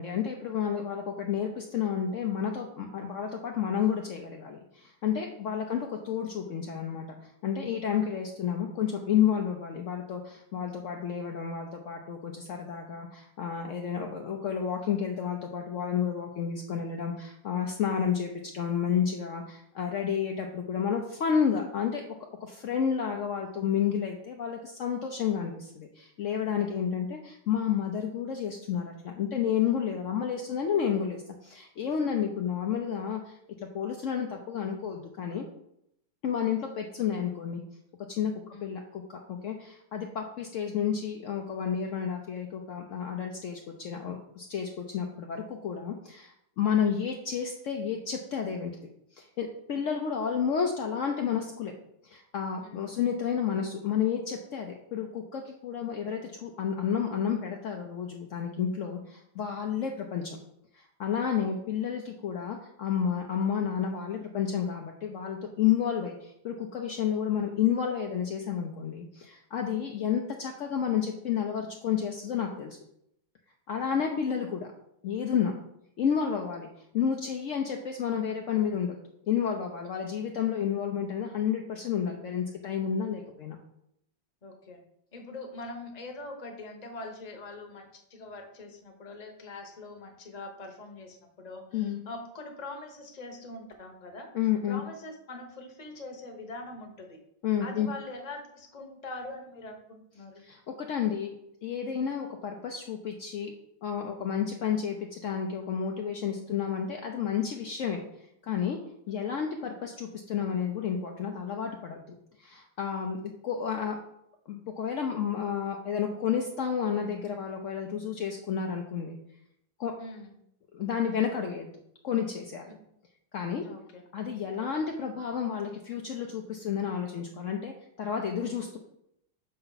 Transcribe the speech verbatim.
అంటే ఇప్పుడు వాళ్ళు వాళ్ళకొకటి నేర్పిస్తున్నామంటే మనతో మ వాళ్ళతో పాటు మనం గూడా చేయగలగాలి. అంటే వాళ్ళకంటూ ఒక తోడు చూపించాలనమాట. అంటే ఈ టైంకి లేస్తున్నాము, కొంచెం ఇన్వాల్వ్ అవ్వాలి. వాళ్ళతో వాళ్ళతో పాటు లేవడం, వాళ్ళతో పాటు కొంచెం సరదాగా ఆహ్, ఏదైనా ఒక ఒకవేళ వాకింగ్‌కెళ్తే వాళ్ళతో పాటు వాళ్ళని గూడా వాకింగ్ తీసుకొనెళ్ళడం, ఆహ్, స్నానం చేపిచ్చడం మంచిగా, ఆహ్, రెడీ అయ్యేటప్పుడు కూడా మనం ఫన్‌గా అంటే ఒక ఒక ఫ్రెండ్‌లాగా వాళ్ళతో మింగిల్ అయితే వాళ్ళకి సంతోషంగా అనిపిస్తది. లేవడానికి ఏంటంటే మా మదర్ గూడా చేస్తున్నారట్లా. అంటే నేను గూడా లేవాలి. అమ్మ లేస్తుందంటే నేను గూడా లేస్తా. ఏముందండి ఇప్పుడు నార్మల్‌గా ఇట్లా పోలుస్తున్నానని తప్పుగా అనుకోవద్దు. కానీ మన ఇంట్లో పెట్స్ ఉన్నాయనుకోండి. ఒక చిన్న కుక్క పిల్ల కుక్క ఓకే. అది పప్పీ స్టేజ్ నుంచి ఆహ్, ఒక 1 ఇయర్, ఒకటిన్నర ఇయర్‌కి ఒక ఆహ్, అడల్ట్ స్టేజ్‌కొచ్చిన ఓ స్టేజ్‌కొచ్చినప్పటి వరకు కూడా మనం ఏది చేస్తే, ఏది చెప్తే అదే వింటది. ఎ పిల్లలు గూడా ఆల్‌మోస్ట్ అలాంటి మనస్కులే. ఆహ్, సున్నితమైన మనస్సు. మనం ఏది చెప్తే అదే. ఇప్పుడు కుక్కకి కూడా ఎవరైతే చూ అన్ అన్నం అన్నం పెడతారో రోజు దానికింట్లో వాళ్ళే ప్రపంచం. అలానే పిల్లలకి కూడా అమ్మ, అమ్మ, నాన్న వాళ్ళే ప్రపంచం గాబట్టి వాళ్ళతో ఇన్వాల్వ్ అయ్యి ఇప్పుడు కుక్క విషయంలో గూడా మనం ఇన్వాల్వ్ అయ్యి ఏదైనా చేశామనుకోండి, అది ఎంత చక్కగా మనం చెప్పింది అలవరుచుకొని చేస్తదో నాకు తెలుసు. అలానే పిల్లలు కూడా. ఏదున్నా ఇన్వాల్వ్ అవ్వాలి. నువ్వు చెయ్యి అని చెప్పేసి మనం వేరే పని మీద ఉండొద్దు. ఇన్వాల్వ్ అవ్వాలి. వాళ్ళ జీవితంలో ఇన్వాల్వ్‌మెంట్ అనేది వంద శాతం ఉండాలి. పేరెంట్స్‌కి టైమ్ ఉన్నా లేకపోయినా. ఓకే. ఇప్పుడు మనం ఏదో ఒకటి అంటే వాళ్ళు చే వాళ్ళు మంచిగా వర్క్ చేసినప్పుడో, లేదా క్లాస్‌లో మంచిగా పెర్ఫార్మ్ చేసినప్పుడో హ్మ్. ఆహ్, కొన్ని ప్రామిసెస్ చేస్తూ ఉంటాం గదా! హ్మ్. హ్మ్. ప్రామిసెస్ మనం ఫుల్‌ఫిల్ చేసే విధానం ఉంటది. హ్మ్. అది హ్మ్. వాళ్ళు ఎలా తీసుకుంటారు అని మీరనుకుంటున్నారు? ఒకటండి. ఏదైనా ఒక పర్పస్ చూపిచ్చి ఆహ్, ఒక మంచి పని చేపిచ్చటానికి ఒక మోటివేషన్ ఇస్తున్నామంటే అది మంచి విషయమే. కానీ ఎలాంటి పర్పస్ చూపిస్తున్నాం అనేది గూడా ఇంపార్టెంట్. అది అలవాటు పడొద్దు. ఆహ్, కొ ఆహ్, ఒకవేళ హ్మ్, ఆహ్, ఏదైనా కొనిస్తాము అన్న దగ్గర వాళ్ళు ఒకవేళ రుజువు చేసుకున్నారనుకోండి. కొ హ్మ్. దాన్ని వెనకడుగేయొద్దు. కొనిచ్చేసేయాలి. కానీ ఓకే. అది ఎలాంటి ప్రభావం వాళ్ళకి ఫ్యూచర్‌లో చూపిస్తుందని ఆలోచించుకోవాలి. అంటే తర్వాత ఎదురు చూస్తూ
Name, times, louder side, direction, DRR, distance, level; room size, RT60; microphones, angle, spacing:
voice 1, 0.0-7.2 7.4-22.0 22.4-35.5 36.2-37.6 38.1-38.3 38.6-48.7 49.2-51.7 52.0-60.4 60.7-72.8 73.7-74.7 75.0-75.5 76.0-76.7 76.9-79.0 79.3-83.6 91.7-92.0 94.3-94.8 97.4-97.9 100.4-101.3 101.6-103.5 103.8-108.0 108.4-108.8 109.1-112.0 112.4-114.0 114.5-119.2 119.8-119.9 120.7-121.7 122.0-122.8 123.3-123.6 124.1-127.7 128.0-128.8, left 8 dB, 75° left, 2 dB, 0.7 m, -31 dB
voice 2, 84.4-84.8 85.1-94.3 94.7-97.2 97.6-100.4 109.1-109.2 120.0-120.3 123.6-124.0, left 2 dB, 30° left, 3 dB, 0.8 m, -43 dB
6.8 x 5.4 x 4.0 m, 0.76 s
omnidirectional pair, 2.1 m